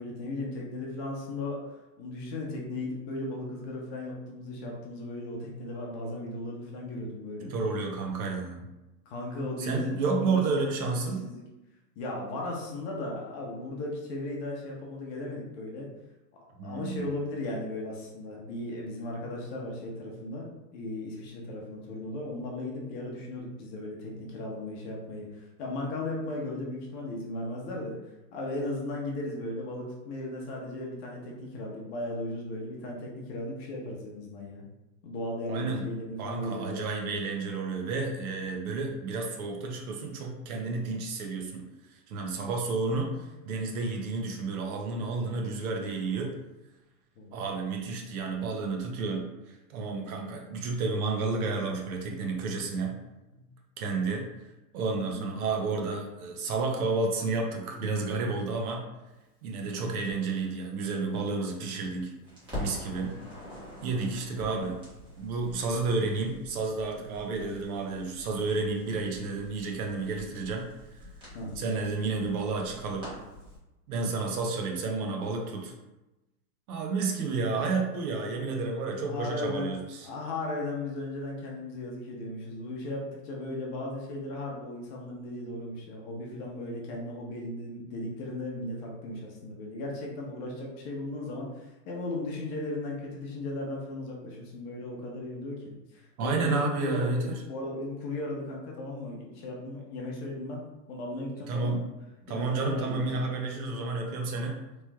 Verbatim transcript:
Böyle, ne bileyim, teknede falan aslında onu düşünsene tekneye gidip böyle balık ızgara falan yaptığımızda, şey yaptığımızda böyle o teknede ben bazen videolarını falan görüyordum böyle. Süper oluyor kanka ya. Kanka o Sen denizin yok mu orada öyle bir atmosferi şansın? sessizlik. Ya var aslında da abi buradaki çevreyi daha şey yapamadı gelemedik böyle. A- Ama şey Hmm. olabilir yani böyle aslında. Bir e, bizim arkadaşlar var şey tarafında. e, İsviçre tarafında Torino'da. Onlarla gidip bir ara düşünüyorduk biz de böyle tekne kiralamayı şey yapmayı. Ya mangal yapmaya gölde büyük ihtimalle izin vermezler de. Abi en azından gideriz böyle balık tutma yerine sadece bir tane tekne kiralayıp bayağı da ucuz böyle bir tane tekne kiralayıp bir şey yaparız en azından ya. Doğal yer Aynen şeylerini falan kanka gezeriz. acayip eğlenceli oluyor ve e, böyle biraz soğukta çıkıyorsun çok kendini dinç hissediyorsun. Şimdi hani sabah soğuğunu denizde yediğini düşün böyle alnına alnına rüzgar değiyor. Abi müthişti yani balığını tutuyorsun. Tamam mı kanka? Küçük de bir mangallık ayarlamış böyle teknenin köşesine kendi. Ondan sonra abi orada e, sabah kahvaltısını yaptık. Biraz garip oldu ama yine de çok eğlenceliydi ya. Güzel bir balığımızı pişirdik mis gibi. Yedik içtik abi. Bu sazı da öğreneyim. Sazı da artık abiye de dedim abi dedim şu sazı öğreneyim. Bir ay içinde dedim iyice kendimi geliştireceğim. Ha. Sen dedim yine bir balığa çıkalım. Ben sana saz çalayım sen bana balık tut. Abi mis gibi ya. Hayat bu ya. Yemin ederim var ya çok boşa Harbiden, çabalıyoruz biz. harbiden biz önceden kendimize yazık ediyormuşuz. Bu işe yaptıkça böyle bazı şeyleri harbi o insanların dediği doğruymuş ya. Hobi falan böyle kendi hobi edindim dediklerinde millet haklıymış aslında böyle. Gerçekten uğraşacak bir şey bulduğun zaman hem oğlum düşüncelerinden, kötü düşüncelerden falan uzaklaşıyorsun. Böyle o kadar iyi oluyor ki. Bu arada Aynen benim abi ya e, yeter. bu arada benim kurye aradı kanka tamam mı? Şey yaptım yemek söyledim ben. Onu almaya gideceğim tamam mı? Tamam. Tamam canım tamam yine haberleşiriz o zaman öpüyorum seni.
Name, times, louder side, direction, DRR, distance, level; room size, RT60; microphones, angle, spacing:
voice 1, 0.0-1.6 2.0-7.5 9.1-11.4 12.0-15.9 16.6-28.0 28.3-34.6 35.0-37.2 47.2-47.3 53.3-53.4 55.0-55.4 63.0-63.3 71.3-71.6 79.0-79.7 80.0-100.6 100.9-101.8 102.3-103.4, left 2 dB, 40° left, -2 dB, 0.7 m, -36 dB
voice 2, 7.5-8.7 9.6-11.3 16.6-17.0 35.5-35.8 36.2-41.6 41.9-46.3 47.3-52.9 53.8-54.2 54.7-58.8 59.4-62.1 62.6-63.1 63.8-64.8 65.2-70.7 70.9-71.0 71.6-73.1 73.9-75.7 76.7-79.8 96.2-97.2 101.5-101.8 102.3-104.6, right 3 dB, 60° right, 1 dB, 0.8 m, -31 dB
Crackle, 59.8-61.9 62.2-73.6, left 1 dB, 10° right, 1.0 m, -45 dB
3.1 x 3.0 x 2.2 m, 1.0 s
hypercardioid pair, 135°, 50 cm